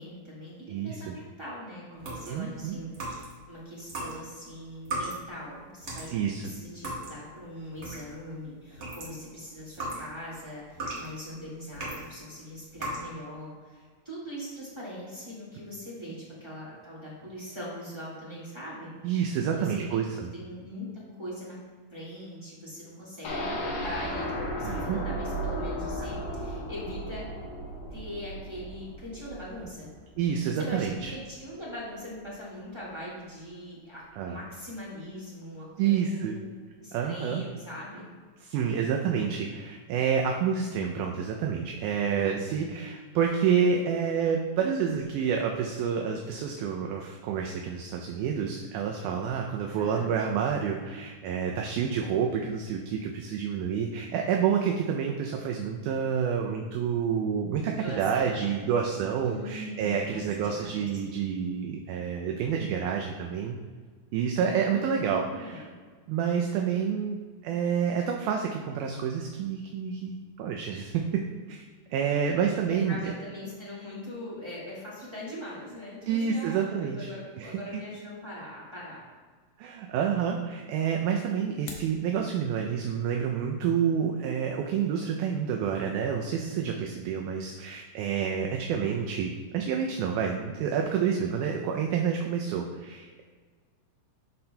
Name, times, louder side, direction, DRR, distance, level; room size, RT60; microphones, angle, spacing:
voice 1, 0.0-18.9 19.4-20.0 20.3-21.6 21.9-27.2 27.9-29.9 30.5-36.5 36.8-38.1 49.6-50.1 57.8-58.6 59.2-60.9 64.6-65.7 72.7-79.0, left 1 dB, 20° right, -8 dB, 0.8 m, -41 dB
voice 2, 0.7-1.2 2.3-2.8 6.1-6.4 19.0-20.3 24.7-25.0 26.0-26.1 30.2-31.1 34.2-34.4 35.8-36.4 36.9-37.4 38.4-63.6 64.1-65.7 66.1-70.1 70.4-71.2 71.5-71.6 71.9-73.1 76.1-77.1 77.4-77.5 79.6-93.2, right 7 dB, 80° right, 1 dB, 2.0 m, -28 dB
sound 1, 2.0-3.5 3.8-8.3 8.6-12.2 12.7-13.1, right 1 dB, 45° right, 1.5 m, -37 dB
sound 2, 23.2-31.1 31.5-31.6 31.9-32.0, equal, 60° left, 1.8 m, -35 dB
sound 3, 81.4-82.0, left 4 dB, 75° left, 2.2 m, -43 dB
12.0 x 4.2 x 2.2 m, 1.5 s
omnidirectional pair, 3.7 m